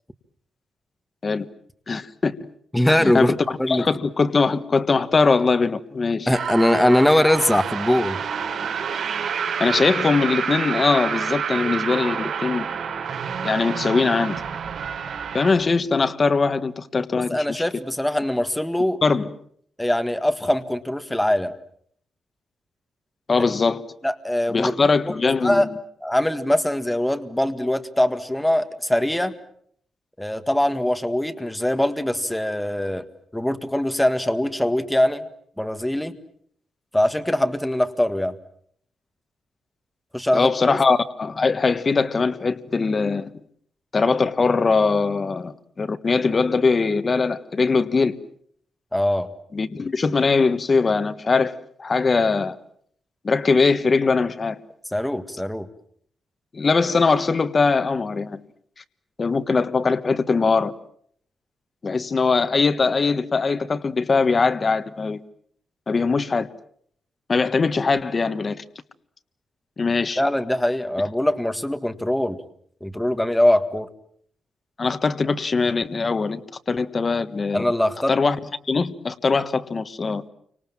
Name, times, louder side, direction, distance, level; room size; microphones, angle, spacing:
voice 1, 1.9-2.4 3.0-6.3 9.6-12.7 13.4-14.4 15.3-17.6 19.0-19.3 23.3-23.8 24.5-25.7 40.3-43.3 43.9-48.1 49.5-52.6 53.2-54.6 56.5-58.4 59.2-60.7 61.8-65.2 65.9-66.5 67.3-68.6 69.8-70.2 74.8-76.4 76.7-77.7 78.1-78.4 78.7-80.2, left 4 dB, 30° left, 1.4 m, -21 dB
voice 2, 2.7-3.8 6.3-8.2 17.2-19.0 19.8-21.5 24.0-24.7 25.1-25.2 25.4-25.7 26.0-29.3 30.2-33.0 33.3-35.2 35.6-36.2 36.9-38.3 40.1-40.8 48.9-49.3 54.9-55.7 70.2-72.4 72.8-73.9 77.5-78.2, left 1 dB, 5° left, 1.7 m, -22 dB
sound 1, 6.3-15.5, right 7 dB, 60° right, 5.4 m, -28 dB
29.5 x 25.5 x 7.4 m
wide cardioid pair, 135°, 0 cm